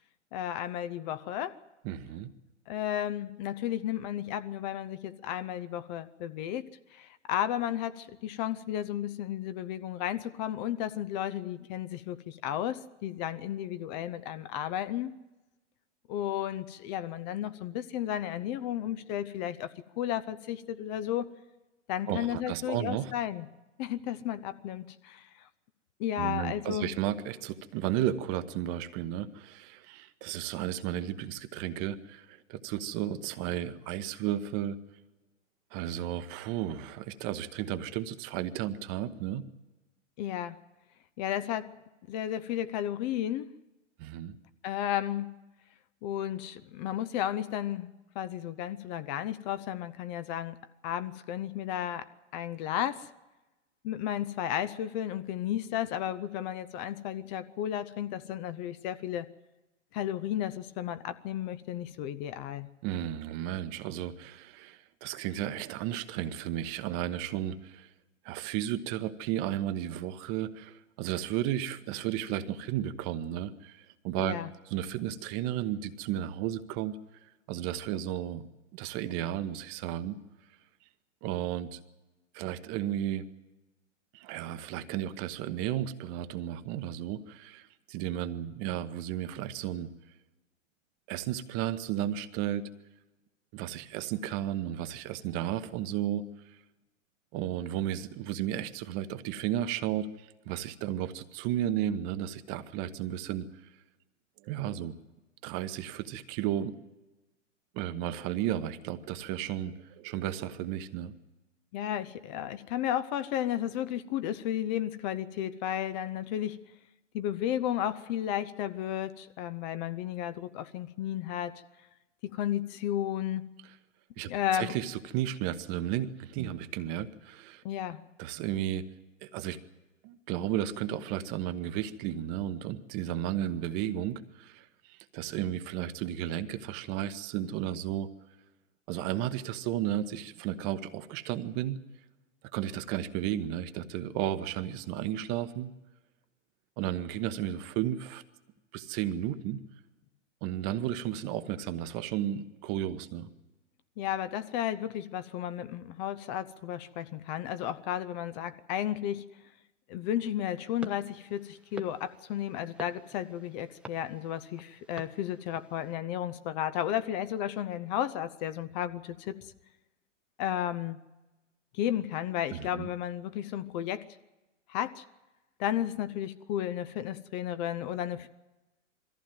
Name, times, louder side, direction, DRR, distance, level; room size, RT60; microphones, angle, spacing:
voice 1, 0.3-1.6 2.7-6.6 6.9-15.1 16.1-21.3 21.9-23.4 23.8-25.5 26.0-26.9 40.2-40.6 41.2-41.7 42.1-43.5 44.6-45.3 46.0-47.9 48.1-50.6 50.8-53.1 53.8-59.3 59.9-62.7 74.2-74.5 111.7-116.6 117.1-121.6 122.2-123.4 124.2-124.7 127.6-128.1 154.0-159.2 159.9-169.4 170.4-171.0 171.7-174.1 174.7-175.0 175.6-178.3, left 11 dB, 35° left, 13 dB, 0.8 m, -33 dB
voice 2, 1.8-2.3 22.1-23.1 26.2-34.8 35.7-39.4 44.0-44.4 62.8-67.9 68.2-74.4 74.7-78.5 78.7-80.2 81.2-81.8 82.3-83.2 84.1-89.9 91.1-92.6 93.5-96.6 97.3-103.5 104.4-105.0 105.4-106.8 107.7-111.1 124.2-127.6 128.2-128.9 129.2-129.6 130.0-138.1 138.9-141.8 142.5-145.7 146.8-148.2 148.7-149.6 150.4-153.3 172.5-172.9, right 11 dB, 35° right, 11 dB, 1.1 m, -33 dB
sound 1, 160.8-165.9, right 2 dB, 5° right, 0.9 m, -49 dB
22.0 x 14.5 x 9.2 m, 1.1 s
figure-of-eight pair, 110°, 37 cm